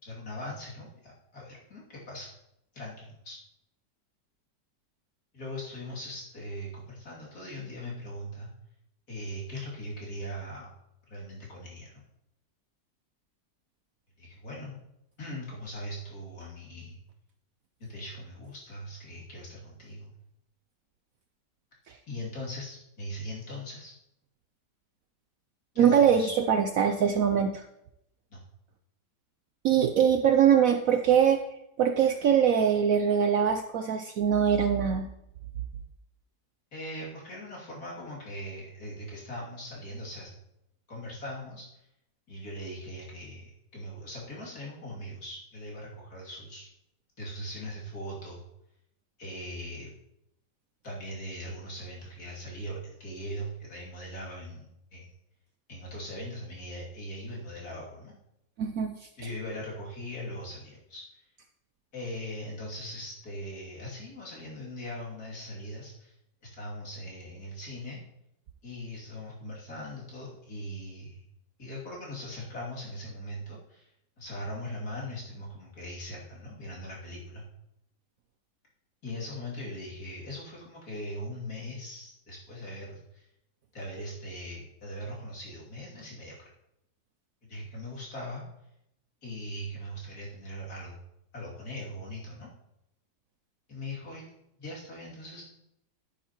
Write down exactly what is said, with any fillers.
Dar un avance, ¿no? Ya, a ver, ¿no? ¿Qué pasa? Tranquilos. Y luego estuvimos este, conversando todo y un día me pregunta eh, qué es lo que yo quería realmente con ella, ¿no? Y le dije, bueno, como sabes tú, a mí, yo te he dicho que me gustas, que quiero estar contigo. Y entonces, me dice, y entonces, Nunca le dijiste para estar hasta ese momento. no, Y, y perdóname, ¿por qué, por qué es que le, le regalabas cosas si no eran nada? Eh, porque era una forma como que de, de que estábamos saliendo, o sea, conversábamos y yo le dije a ella que, que me gusta. O sea, primero salimos como amigos. Yo le iba a recoger de sus, de sus sesiones de foto, eh, también de algunos eventos que ella salía, que ella iba, porque también modelaba en, en, en otros eventos, también ella, ella iba y modelaba, pues, ¿no? Ujú. Yo iba y la recogía, luego salíamos. Eh, entonces, este, así íbamos saliendo y un día, una de esas salidas, estábamos eh, en el cine y estábamos conversando todo y, y de acuerdo que nos acercamos en ese momento, nos agarramos la mano y estuvimos como que ahí cerca, ¿no? Mirando la película. Y en ese momento yo le dije, eso fue como que un mes después de haber, de haber este, de habernos conocido, un mes, mes y medio creo. Y le dije que me gustaba y que me gustaría tener algo, algo con ella, algo bonito, ¿no? Y me dijo, "Y ya está bien, entonces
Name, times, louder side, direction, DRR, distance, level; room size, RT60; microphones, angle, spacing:
voice 1, 0.0-2.3 2.7-3.4 5.3-8.5 9.1-10.7 11.1-12.0 14.2-14.8 15.2-17.0 17.8-20.1 22.1-23.9 25.7-26.4 28.3-28.4 36.7-40.3 40.9-41.7 42.3-46.7 47.2-48.4 49.2-49.9 50.8-55.1 55.7-58.1 59.1-61.0 61.9-66.1 66.4-68.0 68.6-71.2 71.6-73.9 74.2-77.4 79.0-83.2 83.7-86.5 87.5-88.4 89.2-91.0 91.3-92.5 93.7-94.3 94.6-95.4, equal, 55° left, -5 dB, 3.3 m, -40 dB
voice 2, 25.8-27.6 29.6-31.4 31.8-35.1 58.6-58.9, right 8 dB, 70° right, 7 dB, 0.8 m, -23 dB
11.0 x 9.0 x 3.0 m, 0.83 s
omnidirectional pair, 1.9 m